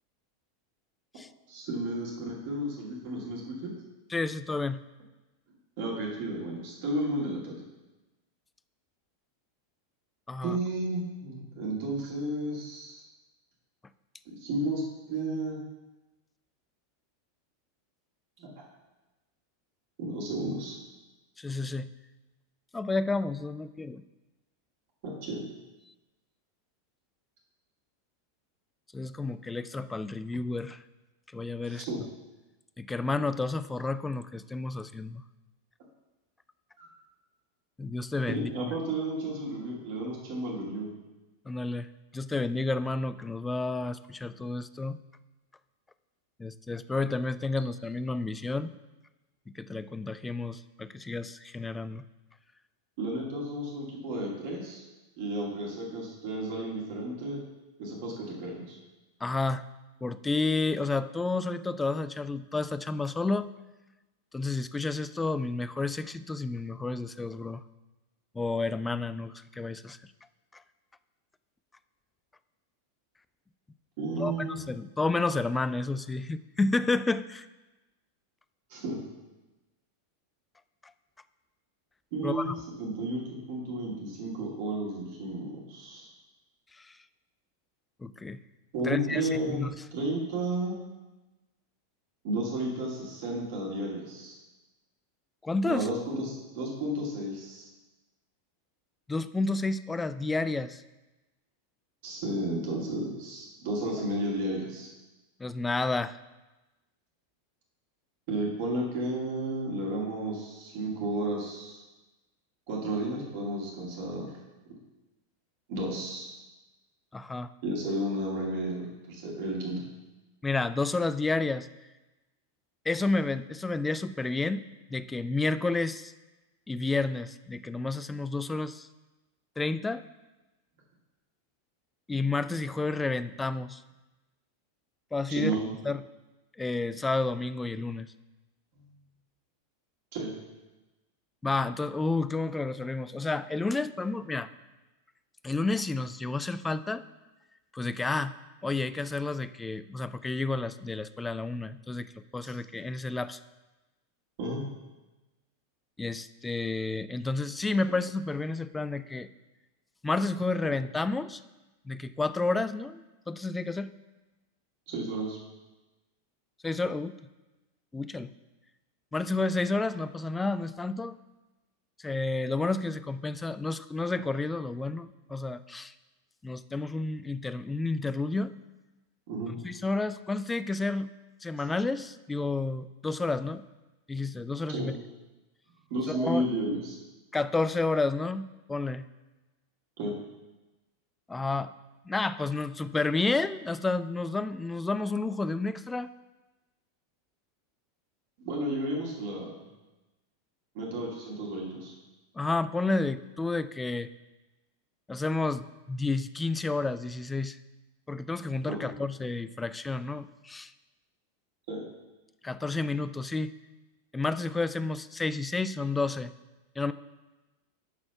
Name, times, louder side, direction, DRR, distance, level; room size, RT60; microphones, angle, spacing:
voice 1, 1.5-3.7 5.8-7.6 10.4-13.0 14.3-14.8 15.1-15.6 20.0-20.8 25.0-25.4 31.6-32.0 36.8-36.9 38.3-40.9 53.0-54.8 55.2-57.4 57.8-58.8 74.0-74.5 78.7-79.0 82.1-83.2 83.5-86.1 88.7-89.6 89.9-90.8 92.2-94.4 95.6-97.7 102.0-104.9 108.3-111.8 112.7-114.3 115.7-116.3 117.6-119.8 135.3-135.7 140.1-140.3 154.4-154.6 164.9-165.4 179.3-179.5 184.7-184.9 185.9-187.0 190.0-190.1 198.4-199.5 200.7-201.9 208.7-209.0 211.7-211.8, right 1 dB, 50° right, -2 dB, 2.2 m, -32 dB
voice 2, 4.1-4.8 10.3-10.6 21.4-21.9 22.7-24.0 28.9-30.8 31.3-31.8 32.8-35.2 37.8-38.8 41.5-41.9 42.1-45.0 46.4-48.7 49.6-52.0 59.2-59.6 60.0-63.5 64.3-67.6 68.3-70.0 70.5-70.6 74.2-77.5 82.2-82.5 86.8-86.9 88.0-88.4 88.8-89.7 95.4-95.9 99.1-100.8 105.4-106.2 117.1-117.5 120.4-121.7 122.9-124.6 124.9-126.1 126.7-128.9 129.6-130.0 132.1-133.8 135.1-135.6 135.8-136.0 136.6-138.1 141.4-144.5 145.4-147.0 147.7-148.3 148.6-153.4 156.0-159.3 160.0-161.4 161.9-163.9 166.6-167.2 167.9-168.3 169.1-171.1 172.0-175.9 176.4-178.5 179.6-181.1 181.4-183.6 184.1-185.0 186.1-186.5 187.3-189.1 191.3-191.7 192.1-196.1 202.4-204.1 205.1-207.6 208.1-210.7 212.4-213.5 214.1-216.3 216.8-216.9, left 3 dB, 10° left, 14 dB, 0.4 m, -30 dB
11.5 x 4.1 x 5.8 m, 1.1 s
figure-of-eight pair, 90°, 0 cm